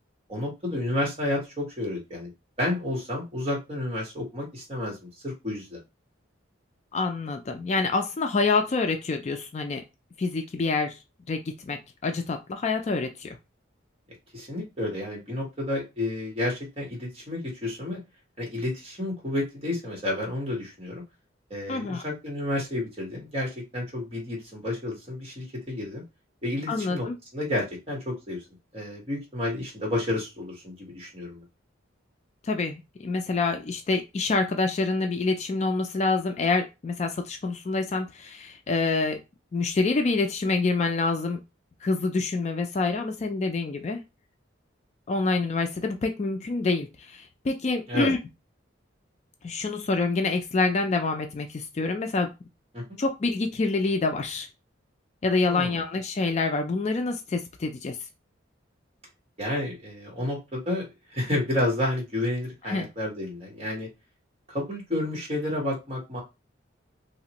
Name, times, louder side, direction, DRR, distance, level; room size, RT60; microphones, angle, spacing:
voice 1, 0.3-2.3 2.6-5.8 14.3-18.0 18.4-21.0 21.5-26.0 26.4-27.1 27.3-28.4 28.7-31.4 47.9-48.1 52.7-52.8 55.4-55.8 59.4-63.9 64.5-66.2, left 1 dB, 30° right, -3 dB, 1.2 m, -30 dB
voice 2, 6.9-9.8 10.2-11.0 11.3-13.4 21.7-22.0 26.7-27.2 32.4-39.2 39.5-41.4 41.8-44.0 45.1-48.2 49.4-52.3 53.0-54.5 55.2-58.0 62.6-62.9, left 3 dB, 35° left, 6 dB, 0.3 m, -27 dB
3.0 x 2.4 x 2.9 m, 0.25 s
head